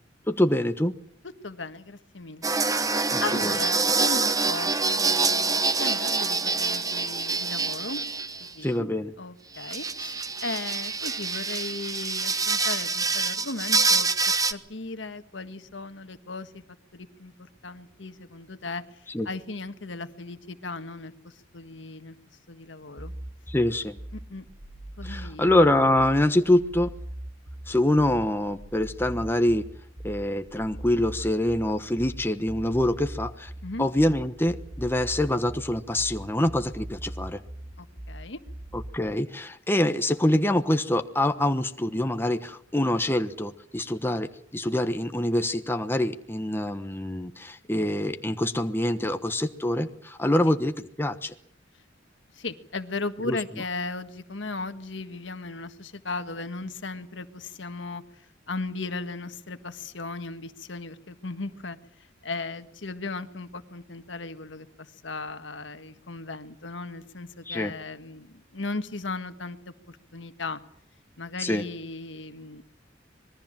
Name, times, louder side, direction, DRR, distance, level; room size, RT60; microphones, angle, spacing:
voice 1, 0.3-0.9 3.1-3.5 8.6-9.1 19.1-19.3 23.5-24.0 25.0-26.9 27.7-29.6 30.0-33.5 33.8-37.4 38.9-50.7 51.0-51.3 53.2-53.4 67.5-67.7 71.4-71.6, left 1 dB, 10° left, 8 dB, 1.2 m, -25 dB
voice 2, 1.4-2.9 3.2-8.0 8.5-8.9 9.2-16.6 16.9-22.1 22.5-23.1 24.1-24.5 25.0-25.4 33.6-33.9 37.8-38.4 50.5-50.6 52.3-58.0 58.5-61.8 62.2-70.6 71.2-72.6, left 3 dB, 75° left, 10 dB, 1.6 m, -37 dB
sound 1, 2.4-8.5 9.5-14.5, right 4 dB, 20° right, 1.1 m, -26 dB
sound 2, 23.0-39.0, right 1 dB, 65° right, 7.9 m, -40 dB
25.5 x 21.0 x 7.5 m, 0.65 s
head